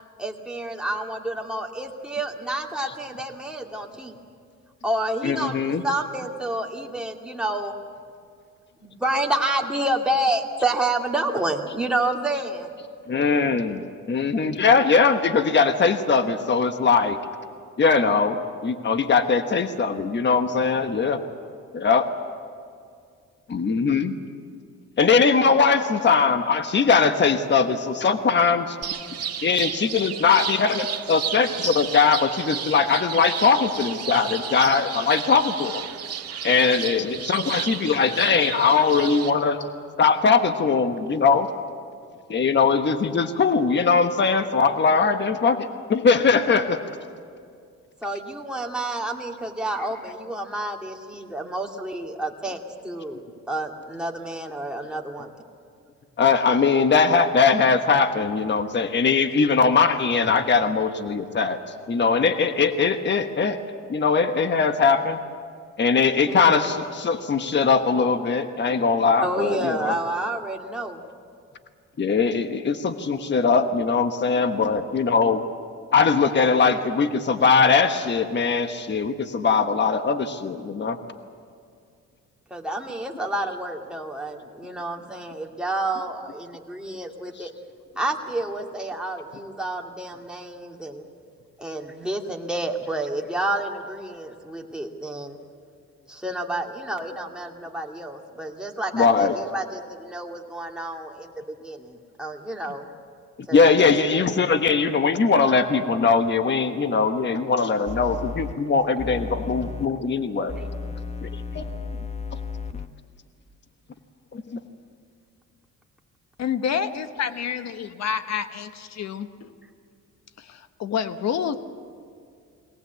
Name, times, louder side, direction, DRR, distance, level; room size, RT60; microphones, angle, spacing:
voice 1, 0.2-4.1 4.8-7.7 9.0-12.7 48.0-55.3 66.2-66.7 69.2-71.0 82.5-87.5 88.0-91.1 91.6-95.4 96.1-101.3 101.6-102.9 103.5-103.6, right 1 dB, 5° right, 0 dB, 2.4 m, -29 dB
voice 2, 5.2-5.8 13.1-17.2 17.8-21.2 21.7-22.1 23.5-24.2 25.0-28.8 29.4-35.8 36.4-39.6 40.0-41.5 42.3-46.8 56.2-61.6 61.9-63.6 63.9-65.2 65.8-70.0 72.0-75.4 75.9-81.0 87.4-87.5 97.1-97.2 98.9-99.3 103.5-110.5 111.2-111.6 114.3-114.6, left 5 dB, 35° left, 8 dB, 1.3 m, -21 dB
best bird spot ever, 28.8-39.3, right 8 dB, 50° right, 2.0 m, -32 dB
sound 1, 107.9-108.5 109.0-109.9 110.5-112.9, left 5 dB, 20° left, 1.0 m, -33 dB
voice 3, 116.4-119.5 120.4-121.6, left 8 dB, 60° left, 10 dB, 1.2 m, -28 dB
23.0 x 18.0 x 8.2 m, 2.3 s
cardioid pair, 90°, 30 cm